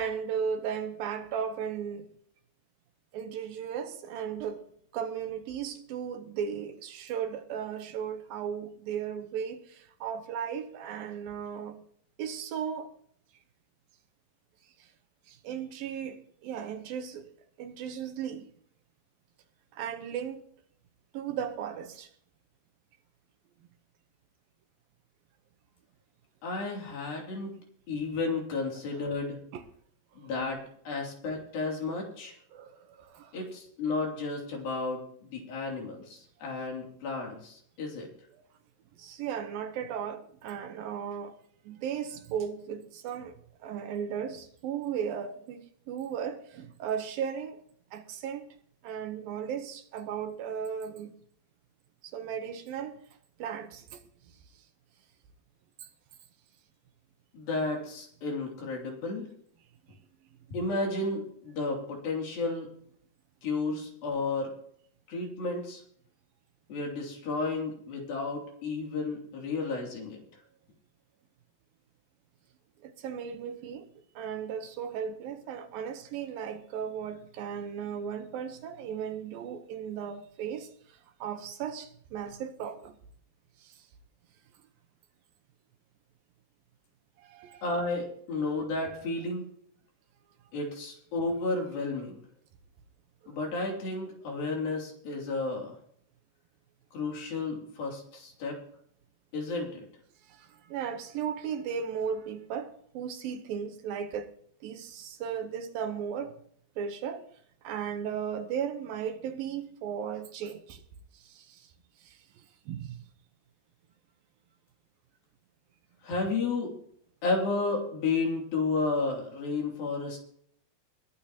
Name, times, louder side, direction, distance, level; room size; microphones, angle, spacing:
voice 1, 0.0-2.1 3.1-4.7 4.9-11.9 12.2-12.9 14.8-14.9 15.3-17.3 17.6-18.5 19.7-20.4 21.1-22.1 29.5-29.6 32.5-33.4 38.3-38.4 39.0-41.4 41.6-43.4 43.6-47.6 47.9-48.5 48.8-51.2 52.0-53.0 53.4-54.0 54.5-54.6 55.8-55.9 72.8-73.9 74.2-83.0 83.6-83.8 87.2-87.6 93.2-93.4 100.3-104.3 104.6-106.3 106.8-107.2 107.6-110.8 111.1-111.7 112.0-113.0, right 7 dB, 75° right, 2.6 m, -36 dB
voice 2, 26.4-27.5 27.9-29.4 30.2-32.4 33.3-38.1 57.3-59.3 60.5-62.7 63.4-64.5 65.1-65.8 66.7-70.2 87.6-89.4 90.5-92.2 93.3-95.7 96.9-98.6 99.3-99.8 116.0-116.7 117.2-120.2, left 3 dB, 70° left, 4.7 m, -32 dB
21.5 x 11.0 x 3.0 m
omnidirectional pair, 4.4 m